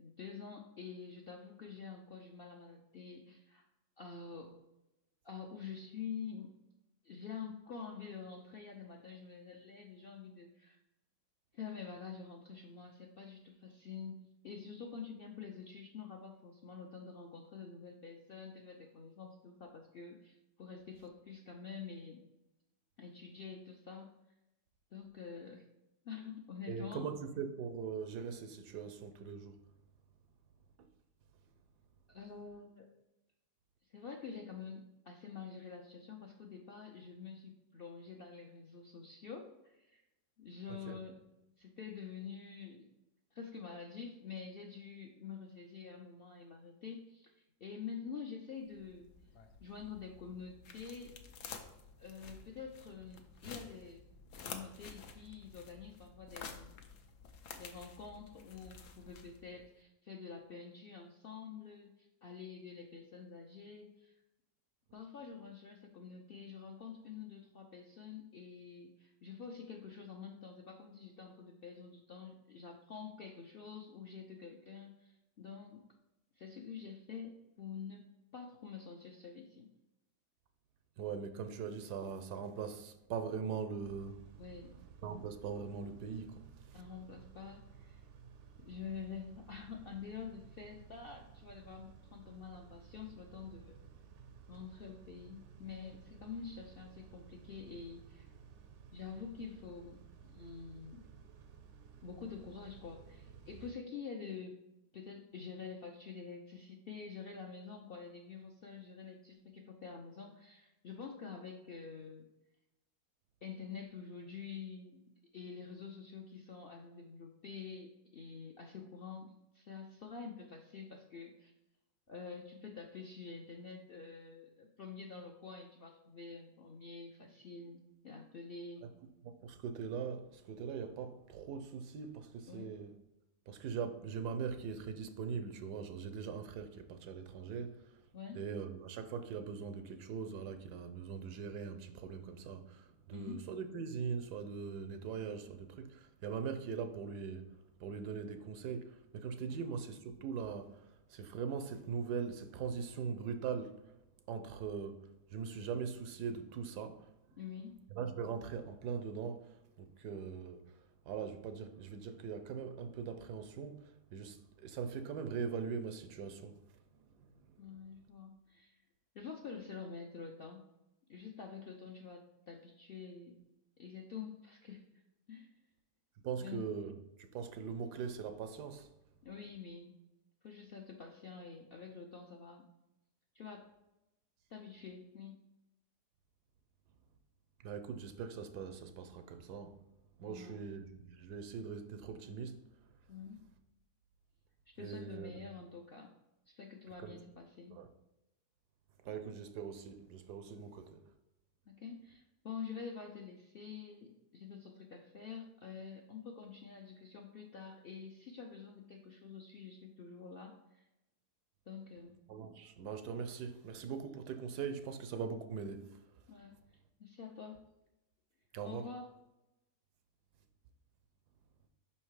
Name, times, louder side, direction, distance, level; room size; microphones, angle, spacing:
voice 1, 0.0-3.6 4.0-4.6 5.2-6.5 7.0-10.8 11.5-22.2 23.0-24.1 24.9-25.6 26.0-27.1 32.1-32.9 33.9-40.0 40.4-41.1 41.6-42.9 43.3-49.1 49.6-51.2 52.0-54.0 54.4-56.7 57.6-64.1 64.9-75.9 76.4-79.7 84.4-84.8 86.7-88.0 88.6-93.8 94.5-98.3 98.9-101.0 102.0-104.6 104.9-112.3 113.4-115.0 115.3-121.5 122.1-128.9 132.5-132.7 138.1-138.4 143.1-143.5 149.5-149.6 157.4-157.8 167.6-168.8 169.1-170.6 171.1-173.4 173.8-174.8 175.3-175.5 176.4-176.7 179.2-180.0 180.4-182.6 183.3-183.7 184.5-185.4 190.2-190.7 193.1-193.4 194.7-196.1 196.5-197.8 201.7-210.9 211.7-212.2 216.3-216.6 217.0-217.6 218.6-219.1, left 6 dB, 65° left, 0.5 m, -47 dB
voice 2, 26.7-29.6 40.7-41.0 81.0-84.3 85.0-86.8 128.8-128.9 129.2-132.9 133.5-138.0 138.3-147.5 147.8-153.8 154.3-157.1 157.9-160.8 161.1-166.6 166.9-167.7 176.2-178.9 187.6-189.8 190.2-192.6 194.8-195.3 197.0-197.1 197.7-197.9 199.0-201.0 212.3-216.0 218.5-218.9, right 6 dB, 85° right, 1.2 m, -41 dB
sound 1, 48.6-59.7, left 6 dB, 80° left, 1.3 m, -52 dB
Car / Idling / Accelerating revving vroom, 83.8-103.7, right 7 dB, 65° right, 0.7 m, -56 dB
5.6 x 4.4 x 4.7 m
omnidirectional pair, 1.7 m